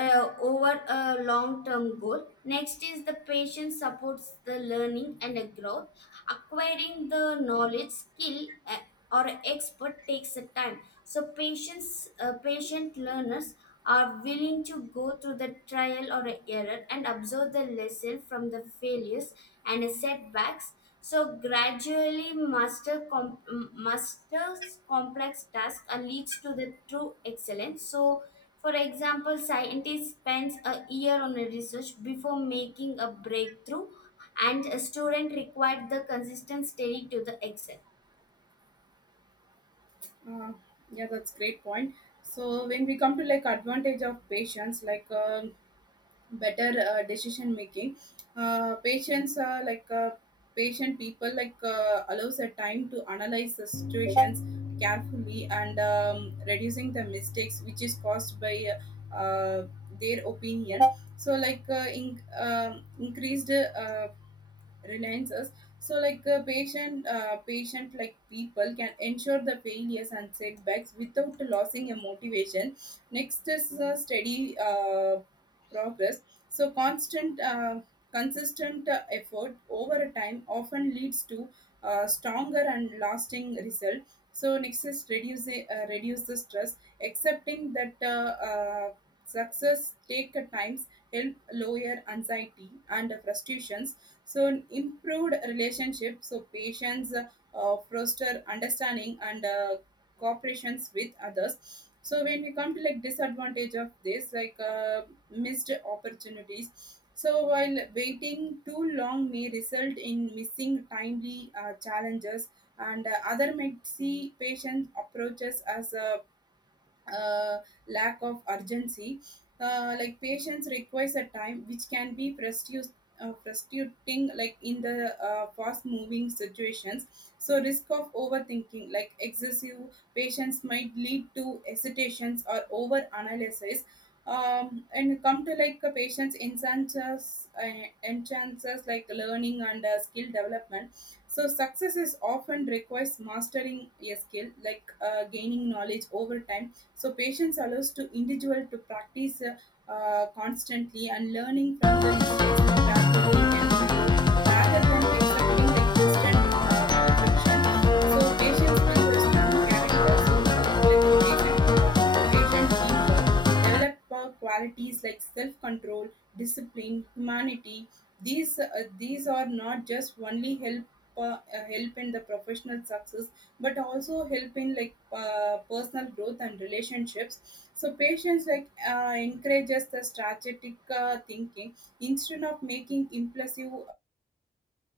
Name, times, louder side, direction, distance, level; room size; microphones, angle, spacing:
voice 1, 0.0-8.8 9.1-11.9 12.2-13.5 13.8-20.7 21.0-28.3 28.6-34.0 34.4-37.8, left 3 dB, 75° left, 1.1 m, -31 dB
voice 2, 40.2-40.6 40.9-41.9 42.3-45.5 46.3-48.0 48.4-50.2 50.6-54.3 54.8-58.8 59.1-59.7 60.0-60.9 61.2-64.1 64.8-65.5 65.9-75.2 75.7-76.2 76.6-77.8 78.1-81.5 81.8-84.0 84.4-86.7 87.0-88.9 89.3-90.8 91.1-93.9 94.3-97.3 97.5-99.8 100.2-105.0 105.3-106.9 107.2-112.4 112.8-116.2 117.1-117.6 117.9-119.3 119.6-122.9 123.2-127.0 127.4-129.9 130.2-133.8 134.3-146.7 147.0-149.6 149.9-154.1 154.4-157.8 158.1-161.0 161.2-162.0 162.3-163.3 163.6-166.1 166.4-167.8 168.2-170.8 171.2-173.3 173.6-181.7 182.0-183.9, right 2 dB, 25° right, 1.0 m, -31 dB
sound 1, 53.7-66.7, left 6 dB, 60° left, 0.7 m, -42 dB
sound 2, 151.8-163.8, left 4 dB, 25° left, 0.3 m, -22 dB
3.5 x 3.1 x 2.5 m
wide cardioid pair, 105°, 17 cm